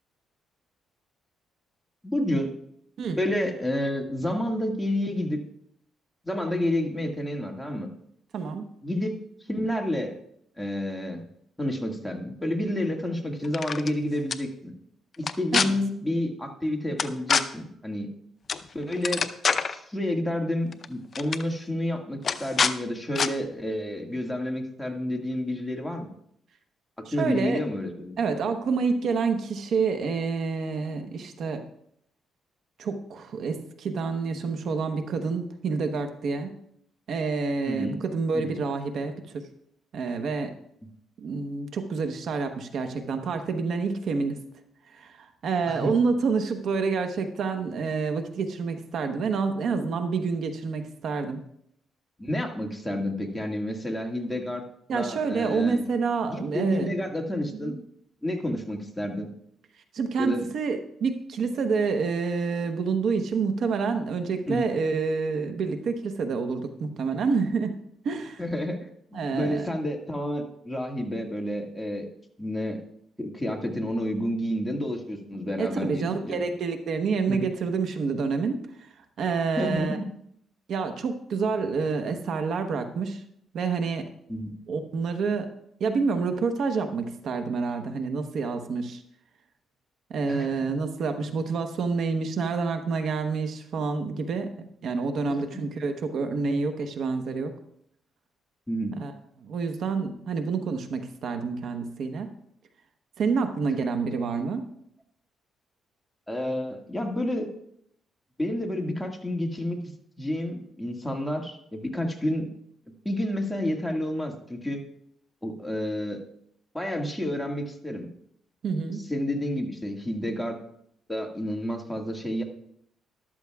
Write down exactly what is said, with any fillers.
Burcu, Hı, böyle e, zamanda geriye gidip zamanda geriye gitme yeteneğin var, tamam mı? tamam. Gidip kimlerle e, tanışmak isterdin? Böyle birileriyle tanışmak için zamanda geri gidebileceksin. İstediğin bir aktivite yapabileceksin. Hani şöyle şuraya giderdim, onunla şunu yapmak isterdim ya da şöyle e, gözlemlemek isterdim dediğin birileri var mı? Aklına biri geliyor mu Şöyle, öyle söyleyeyim? evet aklıma ilk gelen kişi eee, işte çok eskiden yaşamış olan bir kadın Hildegard diye. Hı Eee, bu hı. kadın Hı böyle bir hı. rahibe bir tür. Eee, ve mm, çok güzel işler yapmış gerçekten. Tarihte bilinen ilk feminist. Eee, onunla tanışıp böyle gerçekten eee, vakit geçirmek isterdim. En az, en azından bir gün geçirmek isterdim. Ne yapmak isterdin peki? Yani mesela Ya Hildegard'la şöyle o e, mesela gittin Hildegard'la tanıştın. Ne konuşmak isterdin? Şimdi Ya da kendisi bir kilisede e, bulunduğu için muhtemelen öncelikle e, birlikte kilisede olurduk muhtemelen. böyle E, sen de tamamen rahibe, böyle e, ne kıyafetin ona uygun giyindin, dolaşıyorsunuz e beraber tabii diye canım düşünüyorum. gerekliliklerini yerine getirdim şimdi dönemin. E, ya çok güzel e, eserler bırakmış ve hani onları ya bilmiyorum röportaj yapmak isterdim herhalde. Hani nasıl yazmış, e, nasıl yapmış, motivasyon neymiş, nereden aklına gelmiş falan gibi. Yani o dönemde çünkü çok örneği yok, eşi benzeri yok. E, o yüzden hani bunu konuşmak isterdim kendisiyle. Senin aklına gelen biri var mı? Ee, ya böyle benim de böyle birkaç gün geçirmek isteyeceğim insanlar, ya birkaç gün, bir gün mesela yeterli olmaz. Çünkü o, e, bayağı bir şey öğrenmek isterim. Hı hı. Senin dediğin gibi işte Hildegard da inanılmaz fazla şey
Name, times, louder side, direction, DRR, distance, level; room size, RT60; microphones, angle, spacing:
voice 1, 2.0-2.5 3.2-5.4 6.2-7.9 8.8-9.1 9.4-10.1 10.6-11.2 11.6-14.7 15.2-18.1 18.7-19.2 19.6-26.1 27.0-28.2 37.6-37.9 38.3-38.6 45.7-45.9 52.2-54.6 54.9-55.8 56.3-57.8 58.2-59.3 60.2-60.5 64.5-64.7 68.4-68.8 69.1-72.1 72.4-72.8 73.2-76.4 77.3-77.5 79.6-80.1 84.3-84.5 90.3-90.7 98.7-99.0 106.3-107.5 108.4-109.8 110.2-112.5 113.1-114.8 115.4-116.2 116.7-118.1 119.1-120.6 121.1-122.4, left 1 dB, 5° left, 1 dB, 1.8 m, -30 dB
voice 2, 8.3-8.6 15.5-15.7 27.1-27.6 28.2-31.6 32.8-36.5 37.1-39.4 39.9-40.5 41.2-44.4 44.9-51.4 54.9-56.9 57.6-57.8 59.9-67.8 68.0-68.4 69.1-69.7 75.6-78.9 79.2-80.0 80.7-83.2 83.5-84.1 84.7-85.5 85.8-89.0 90.1-94.5 94.8-97.5 99.0-99.1 99.4-102.3 103.2-104.6 118.6-119.0, right 4 dB, 65° right, 6 dB, 1.0 m, -28 dB
sound 1, 13.4-13.9 14.3-14.4 15.2-15.7 17.0-17.4 18.5-18.7 18.9-19.8 20.7-20.9 21.1-21.4 22.2-22.7 23.1-23.3, left 5 dB, 45° left, 0.6 m, -25 dB
13.5 x 12.0 x 2.4 m, 0.71 s
cardioid pair, 90°, 0 cm